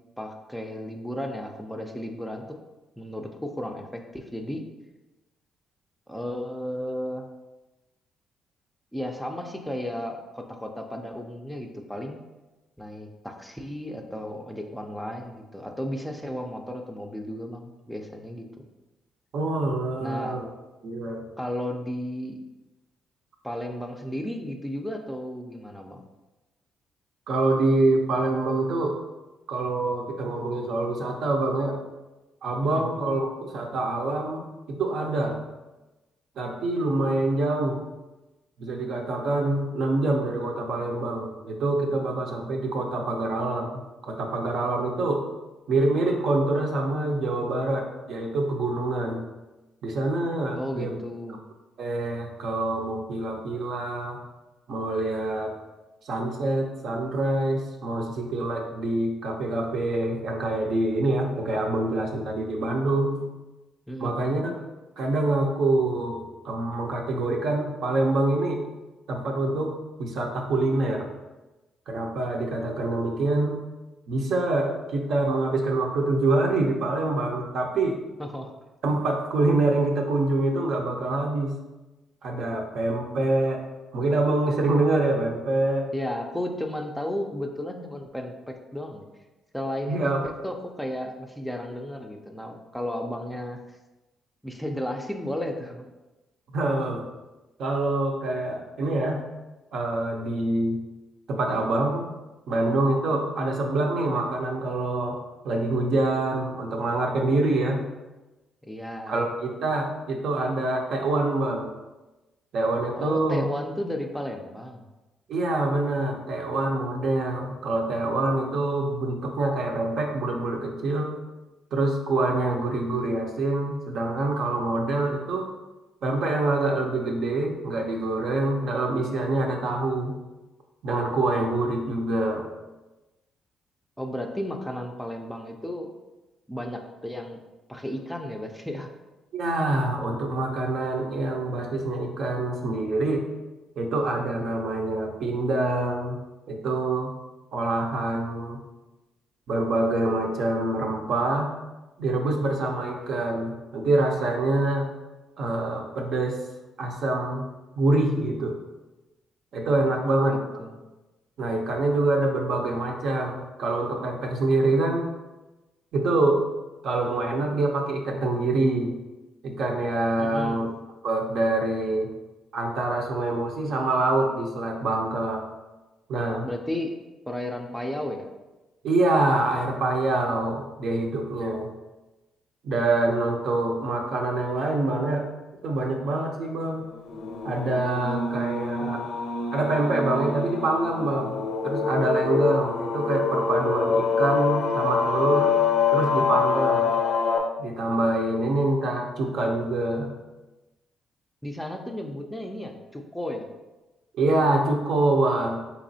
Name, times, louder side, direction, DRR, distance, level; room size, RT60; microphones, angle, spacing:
voice 1, 0.2-2.6 3.0-4.6 6.1-7.3 8.9-12.2 12.8-18.7 20.0-20.4 21.4-22.4 23.4-26.0 32.6-33.0 50.5-51.4 63.9-64.4 78.2-78.5 85.9-89.1 89.5-93.6 94.4-95.8 108.6-109.1 113.0-114.8 134.0-135.9 136.5-137.4 137.7-138.9 159.9-160.8 170.2-170.6 176.4-176.9 177.3-178.3 201.4-203.4, left 1 dB, 5° left, 2 dB, 0.4 m, -34 dB
voice 2, 19.3-20.4 20.8-21.2 27.3-29.0 29.5-31.8 32.4-35.4 36.4-37.8 38.6-45.2 45.7-49.2 49.8-51.0 51.8-54.2 54.7-55.5 56.0-63.2 64.0-64.5 65.0-68.6 69.1-69.7 70.0-71.1 71.9-73.6 74.1-78.0 78.8-81.5 82.2-83.6 83.9-85.9 89.8-90.2 96.5-97.0 97.6-99.2 99.7-100.8 101.3-102.1 102.5-105.2 105.4-107.8 109.1-111.7 112.5-113.4 115.3-121.1 121.7-125.5 126.0-130.2 130.8-132.5 139.3-143.3 143.8-146.2 146.5-147.1 147.5-148.6 149.5-151.5 152.0-154.9 155.4-156.4 156.8-157.5 157.8-158.5 159.5-160.4 161.4-165.1 165.9-166.4 166.8-168.9 169.4-170.7 171.0-172.1 172.5-175.4 176.1-176.5 178.8-181.7 182.6-185.3 185.6-186.8 187.4-189.0 189.5-195.5 195.9-196.9 197.6-200.1 204.1-205.6, right 2 dB, 70° right, 1 dB, 0.6 m, -25 dB
sound 1, 187.1-197.4, left 5 dB, 75° left, 0.4 m, -25 dB
4.0 x 2.9 x 2.7 m, 1.1 s
cardioid pair, 90°, 0 cm